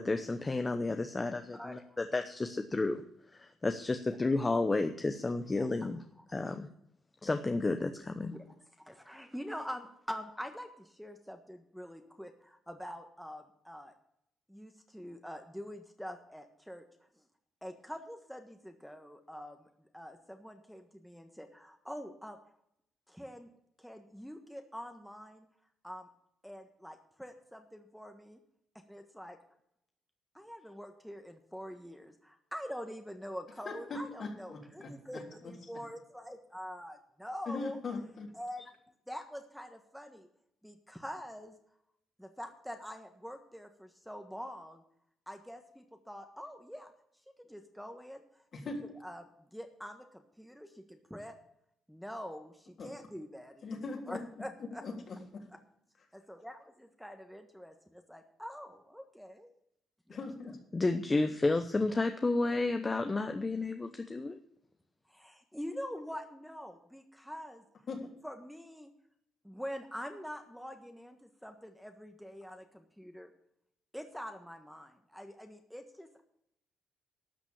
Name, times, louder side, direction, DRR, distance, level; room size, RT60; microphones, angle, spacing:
voice 1, 0.0-3.0 3.3-6.0 6.3-6.7 7.2-8.3 60.7-64.4, left 3 dB, 25° left, 7 dB, 0.8 m, -31 dB
voice 2, 1.5-2.0 4.5-4.6 5.6-5.9 8.3-8.5 8.8-13.9 14.5-17.1 17.6-22.4 23.1-23.5 23.8-25.5 25.8-26.1 26.4-28.4 28.9-29.4 30.3-37.8 38.3-38.6 39.1-40.3 40.6-41.6 42.2-44.8 45.3-46.9 47.4-48.2 49.0-51.3 51.9-53.8 54.1-54.8 56.1-59.5 60.1-60.2 65.1-67.6 68.2-68.9 69.4-73.3 73.9-76.2, equal, ahead, 4 dB, 1.4 m, -45 dB
voice 3, 33.6-35.5 37.4-38.3 48.5-48.8 52.8-52.9 53.6-54.2 54.6-55.4 60.1-60.6 67.9-68.1, left 3 dB, 50° left, 0 dB, 3.4 m, -40 dB
12.5 x 6.0 x 8.7 m, 0.75 s
cardioid pair, 90°, 0 cm